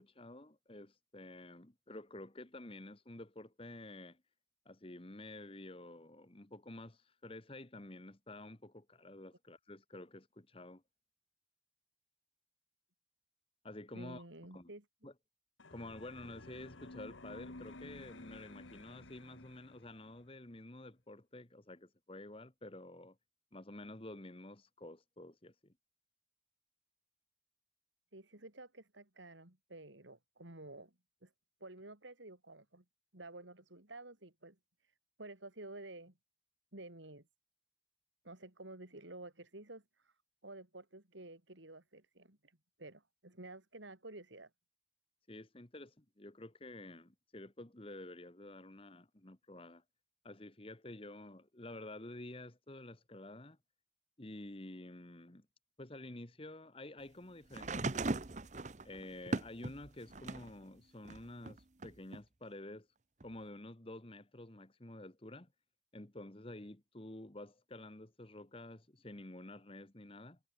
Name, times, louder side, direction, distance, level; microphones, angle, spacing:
voice 1, 0.0-4.2 4.6-10.8 13.6-14.3 14.5-14.7 15.0-15.1 15.7-23.2 23.5-25.5 45.3-49.8 50.2-53.6 54.2-55.5 55.8-58.2 58.8-62.9 63.2-65.5 65.9-70.4, left 1 dB, 30° left, 1.4 m, -50 dB
voice 2, 13.9-14.9 28.1-30.9 31.2-31.3 31.6-32.8 33.1-34.6 34.8-36.1 36.7-37.3 38.2-40.1 40.4-44.5, right 2 dB, 75° right, 3.8 m, -52 dB
sound 1, 15.6-20.2, left 2 dB, 85° left, 1.8 m, -53 dB
sound 2, 57.5-60.5 61.0-62.2 63.2-63.3, right 2 dB, 40° right, 0.9 m, -39 dB
head